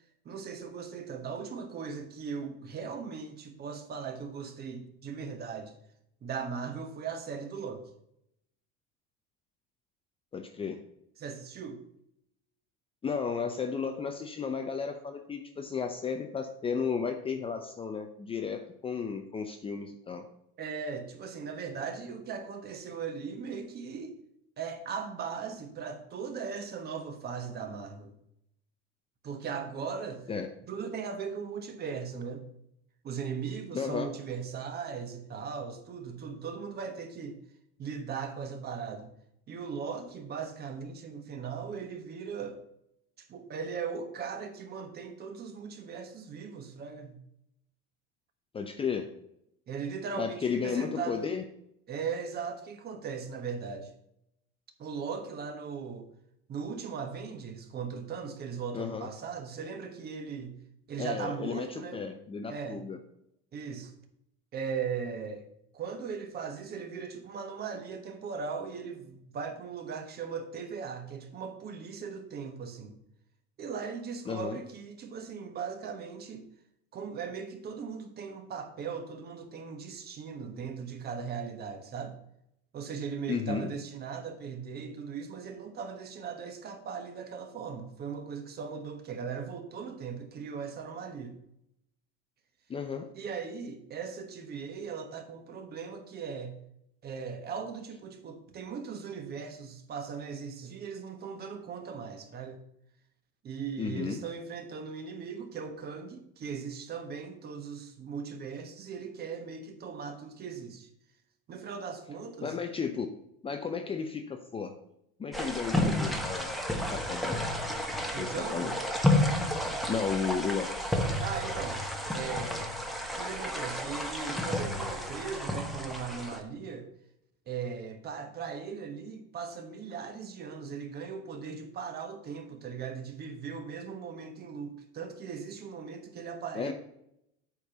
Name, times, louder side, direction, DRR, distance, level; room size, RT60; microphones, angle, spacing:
voice 1, 0.2-5.7 6.2-7.8 11.2-11.8 20.6-24.2 24.6-28.1 29.2-30.2 30.7-32.4 33.0-37.4 37.8-39.1 39.5-42.6 43.2-47.2 49.7-51.3 51.9-53.9 54.8-56.1 56.5-60.6 60.9-62.0 62.5-62.8 63.5-63.9 64.5-65.5 65.7-73.0 73.6-76.5 76.9-82.1 82.7-91.4 93.1-96.6 97.0-102.6 103.4-110.9 111.5-112.6 115.4-115.5 118.1-118.8 121.2-121.8 122.1-122.7 123.1-126.9 127.5-136.7, right 6 dB, 30° right, 7 dB, 1.3 m, -38 dB
voice 2, 10.3-10.8 13.0-20.3 30.3-30.5 33.7-34.1 48.5-49.1 50.2-51.4 58.7-59.1 61.0-63.0 74.3-74.6 83.3-83.7 92.7-93.1 103.8-104.2 112.4-113.1 113.4-114.7 115.2-116.6 116.9-117.4 118.2-118.7 119.9-120.9 136.5-136.7, left 6 dB, 20° left, 6 dB, 0.6 m, -33 dB
sound 1, 115.3-126.4, left 1 dB, ahead, 1.1 m, -31 dB
8.4 x 4.6 x 6.7 m, 0.78 s
supercardioid pair, 140°, 31 cm